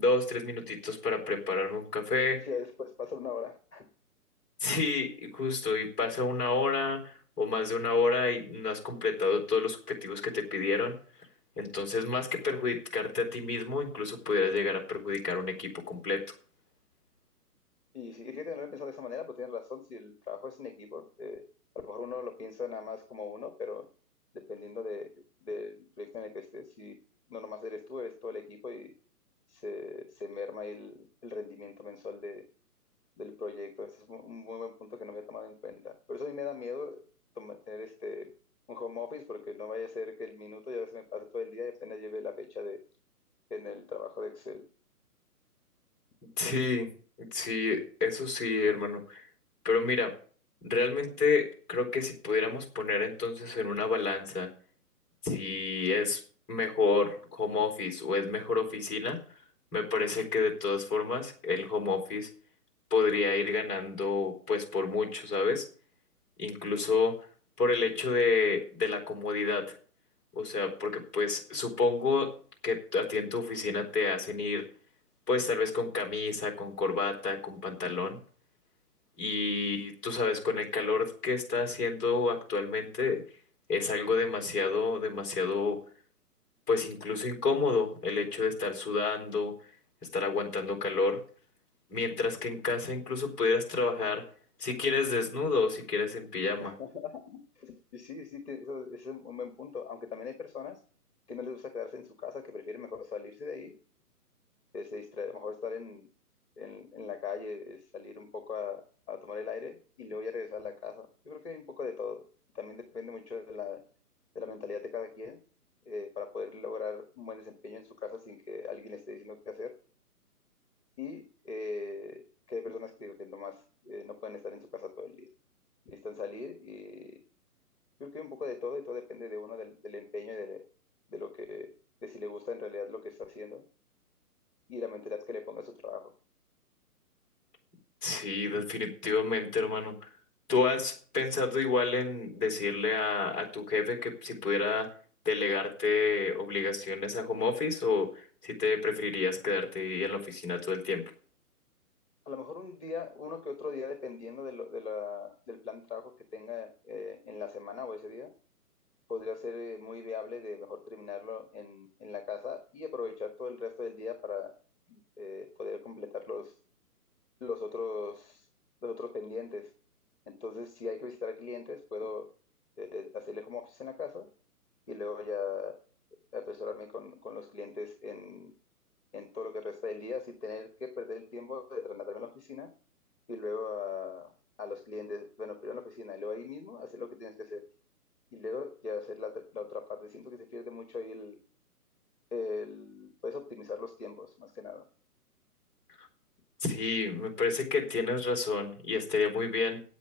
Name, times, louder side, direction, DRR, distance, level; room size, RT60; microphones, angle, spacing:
voice 1, 0.0-2.5 4.6-10.9 11.6-16.3 46.4-46.9 47.2-49.3 49.6-50.2 50.6-54.5 55.2-56.2 56.5-59.2 59.7-62.3 62.9-65.6 66.4-67.2 67.6-69.8 70.4-72.3 72.6-74.7 75.3-78.2 79.2-83.2 83.7-85.8 86.7-89.6 90.1-91.2 91.9-94.3 94.6-96.7 138.0-140.1 140.5-144.9 145.2-151.0 196.0-196.1 196.6-199.8, left 4 dB, 20° left, 2 dB, 4.1 m, -29 dB
voice 2, 2.4-3.9 17.9-21.4 21.8-23.8 24.3-26.9 27.3-28.9 29.5-32.4 33.2-37.0 37.3-38.3 38.7-42.8 43.5-44.7 96.6-100.8 101.3-103.7 104.7-106.1 106.6-112.3 112.5-113.8 114.3-115.4 115.8-119.7 121.0-125.3 125.8-127.2 128.0-130.6 131.1-131.7 132.0-133.6 134.7-136.1 152.2-158.3 159.1-164.5 164.9-166.6 167.4-168.5 168.8-169.7 170.3-172.3 172.8-174.3 174.9-175.8 176.3-178.5 179.1-182.7 183.3-184.3 184.6-187.6 188.3-191.4 192.3-194.8, left 5 dB, 45° left, 7 dB, 1.8 m, -40 dB
8.9 x 8.3 x 9.1 m, 0.43 s
figure-of-eight pair, 140°, 47 cm